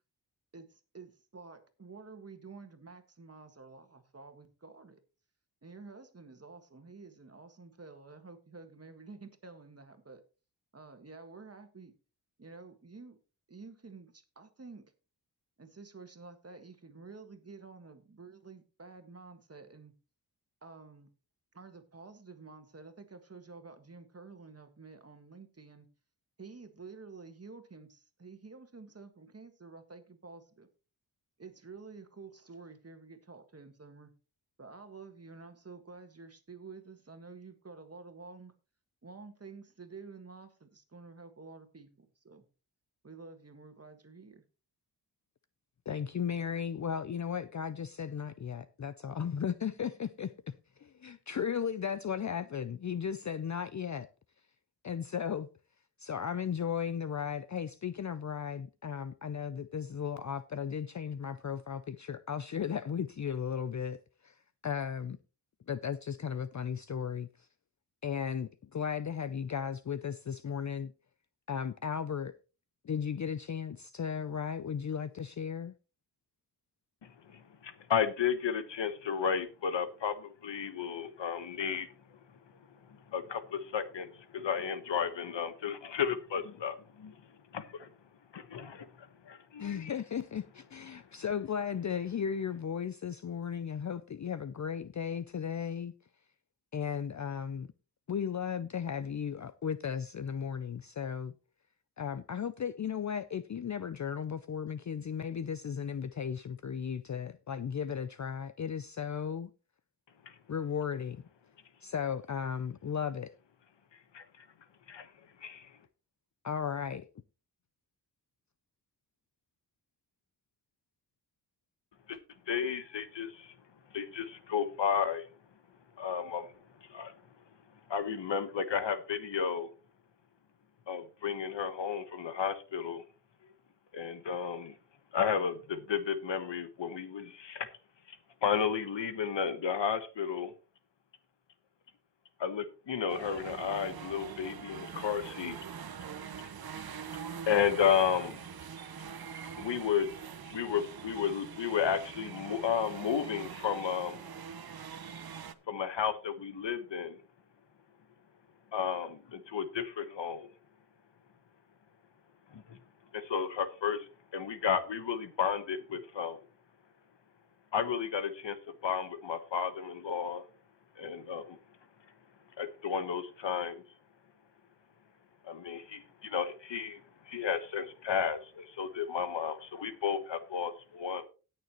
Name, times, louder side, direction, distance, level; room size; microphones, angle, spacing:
voice 1, 0.5-5.0 5.6-10.2 10.7-11.9 12.4-13.2 13.5-14.9 15.6-19.9 20.6-21.1 21.5-25.9 26.4-30.7 31.4-34.1 34.6-38.5 39.0-42.4 43.0-44.4, right 4 dB, 35° right, 1.7 m, -50 dB
voice 2, 45.9-54.1 54.8-55.5 56.0-65.2 65.7-67.5 68.0-70.9 71.5-72.3 72.8-75.7 89.6-95.9 96.7-97.7 98.1-101.3 102.0-109.5 110.5-111.2 111.8-113.3 116.4-117.1, left 7 dB, 45° left, 0.5 m, -35 dB
voice 3, 77.0-82.2 82.7-87.9 88.3-89.9 110.2-110.3 114.1-114.4 114.9-115.1 115.4-115.7 122.1-122.2 122.5-123.5 123.9-125.3 126.0-127.1 127.9-129.7 130.9-133.0 133.9-134.8 135.1-137.7 138.1-138.2 138.4-140.5 142.4-145.6 146.4-146.5 147.1-148.4 149.6-150.1 150.5-154.2 155.7-157.2 158.7-160.5 162.5-162.8 163.1-166.4 167.7-170.4 171.0-171.6 172.6-173.8 175.4-181.3, left 7 dB, 85° left, 1.3 m, -33 dB
sound 1, 143.1-155.5, right 7 dB, 60° right, 0.9 m, -44 dB
18.0 x 6.7 x 3.0 m
wide cardioid pair, 80°, 43 cm